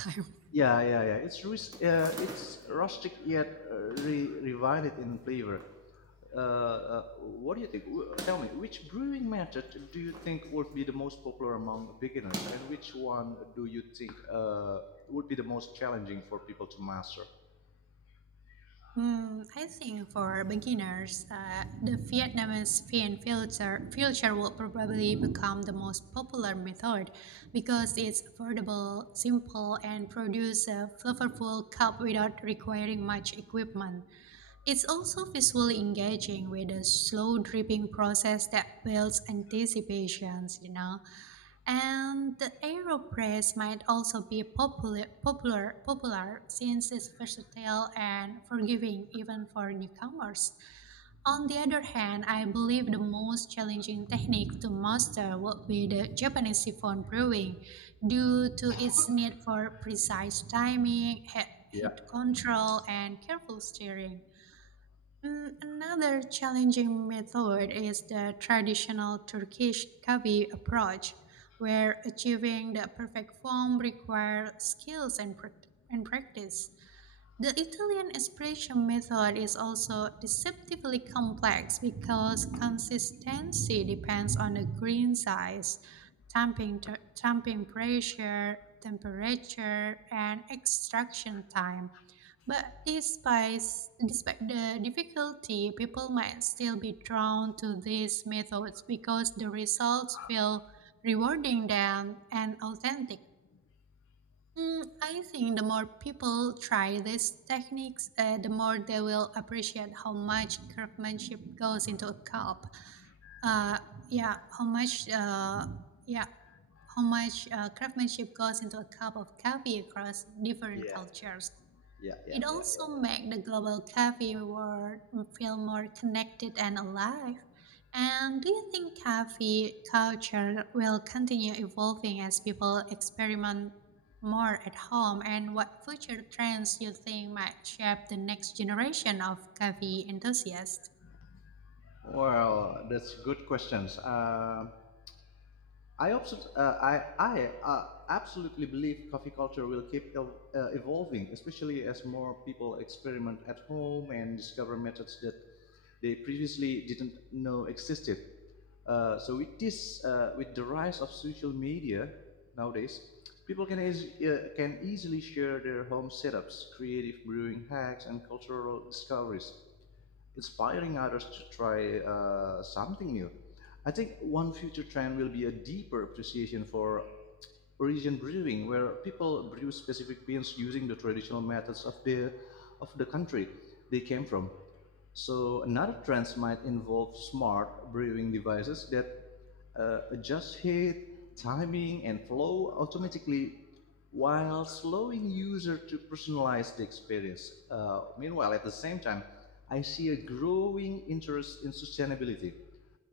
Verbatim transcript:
Yeah, yeah, yeah. It's rus- uh, it's rustic yet uh, re- refined in flavor. Uh, uh, what do you think? W- Tell me, which brewing method do you think would be the most popular among beginners, and which one do you think uh, would be the most challenging for people to master? Hmm, I think for beginners, uh, the Vietnamese fan filter, filter will probably become the most popular method because it's affordable, simple, and produce a flavorful cup without requiring much equipment. It's also visually engaging with a slow dripping process that builds anticipations, you know. And the AeroPress might also be popular, popular, popular since it's versatile and forgiving even for newcomers. On the other hand, I believe the most challenging technique to master would be the Japanese siphon brewing due to its need for precise timing, he- heat Yeah. control, and careful stirring. Mm, Another challenging method is the traditional Turkish kavi approach, where achieving the perfect form requires skills and, prac- and practice. The Italian espresso method is also deceptively complex because consistency depends on the grain size, tamping, te- tamping pressure, temperature, and extraction time. But despite, despite the difficulty, people might still be drawn to these methods because the results feel rewarding them and authentic. Mm, I think the more people try these techniques, uh, the more they will appreciate how much craftsmanship goes into a cup. Uh, yeah, how much, uh, yeah, how much uh, craftsmanship goes into a cup of coffee across different Yeah. cultures. Yeah. It Yeah. Yeah. also Yeah. makes the global coffee world feel more connected and alive. And do you think coffee culture will continue evolving as people experiment more at home? And what future trends you think might shape the next generation of coffee enthusiasts? Well, that's good questions. Uh, I, obs- uh, I, I uh, absolutely believe coffee culture will keep ev- uh, evolving, especially as more people experiment at home and discover methods that they previously didn't know existed. Uh, so with this, uh, with the rise of social media nowadays, people can eas- uh, can easily share their home setups, creative brewing hacks, and cultural discoveries, inspiring others to try uh, something new. I think one future trend will be a deeper appreciation for origin brewing, where people brew specific beans using the traditional methods of the of the country they came from. So another trend might involve smart brewing devices that uh, adjust heat, timing, and flow automatically while slowing user to personalize the experience. Uh, meanwhile, at the same time, I see a growing interest in sustainability,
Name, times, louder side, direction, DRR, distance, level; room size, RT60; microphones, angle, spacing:
voice 1, 0.0-0.3 19.0-61.5 61.8-64.2 65.2-75.5 75.9-76.7 77.4-91.9 92.2-93.7 94.0-100.6 101.0-103.2 104.6-113.0 113.4-116.3 116.9-121.5 122.3-127.4 127.9-133.7 134.2-140.8, right 8 dB, 70° right, 17 dB, 0.4 m, -32 dB
voice 2, 0.5-5.6 6.3-14.8 15.1-16.4 16.8-17.2 58.7-59.1 61.7-61.9 100.1-100.3 113.2-113.4 120.7-121.0 122.0-123.0 142.0-144.7 146.0-152.3 152.6-155.3 156.0-158.2 158.9-162.1 162.6-163.0 163.5-169.5 170.4-173.3 173.8-177.0 177.8-183.5 183.9-184.5 185.2-189.1 189.8-190.9 191.4-193.5 194.1-199.2 199.7-202.5, left 6 dB, 85° left, 11 dB, 0.5 m, -34 dB
sound 1, 1.7-2.7 3.8-4.3 5.1-5.8 6.1-6.2 6.4-6.5 8.0-8.6 9.6-10.4 10.7-11.0 12.2-12.8, right 1 dB, 20° right, 1.4 m, -44 dB
17.0 x 6.6 x 9.7 m, 1.3 s
head